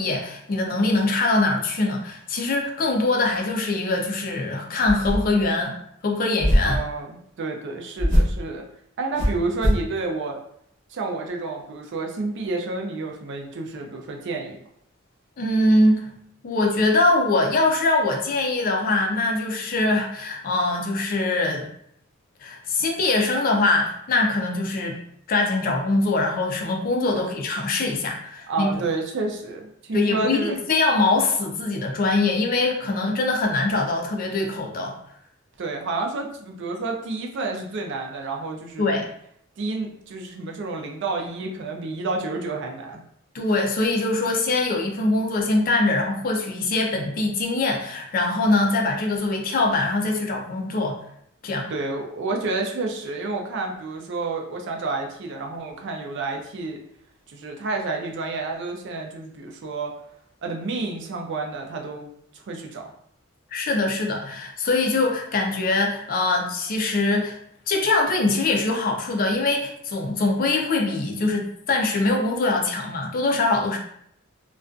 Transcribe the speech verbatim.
你的能力能差到哪儿去呢？其实更多的还就是一个就是看合不合缘，合不合眼缘。嗯，对对，是的，是的。哎，那比如说你对我，像我这种，比如说新毕业生，你有什么就是比如说建议吗？嗯，我觉得我要是让我建议的话，那就是，嗯、就是新毕业生的话，那可能就是抓紧找工作，然后什么工作都可以尝试一下。那啊，个。对，确实，对，听也不一定说就是非要卯死自己的专业，因为可能真的很难找到特别对口的。对，好像说，比如说第一份是最难的，然后就是对比第一就是什么这种零到一，可能比一到九十九还难。对，所以就是说，先有一份工作先干着，然后获取一些本地经验，然后呢，再把这个作为跳板，然后再去找工作，这样。对，我觉得确实，因为我看，比如说我想找 I T 的，然后我看有的 I T 就是他也是 I T 专业，他都现在就是比如说 admin 相关的，他都会去找。是的，是的，所以就感觉呃，其实这这样对你其实也是有好处的，因为总总归会比就是暂时没有工作要强嘛，多多少少都是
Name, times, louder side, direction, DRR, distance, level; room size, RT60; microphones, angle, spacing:
voice 1, 0.0-6.8 15.4-16.1 16.4-21.7 22.4-25.0 25.3-28.9 29.9-34.9 38.8-39.1 43.3-51.0 51.4-51.7 63.5-67.4 67.7-73.8, left 2 dB, 45° left, 1 dB, 0.4 m, -23 dB
sound 1, 4.8-5.4 6.4-6.9 8.0-8.4 9.2-9.9, equal, 40° right, 0.8 m, -21 dB
voice 2, 6.6-8.6 9.0-10.4 10.9-14.6 27.1-27.2 28.5-30.6 35.6-39.0 39.6-43.0 43.5-43.6 51.7-56.8 57.3-59.9 60.4-62.9, right 3 dB, 60° right, 2 dB, 0.4 m, -30 dB
2.4 x 2.2 x 2.5 m, 0.71 s
head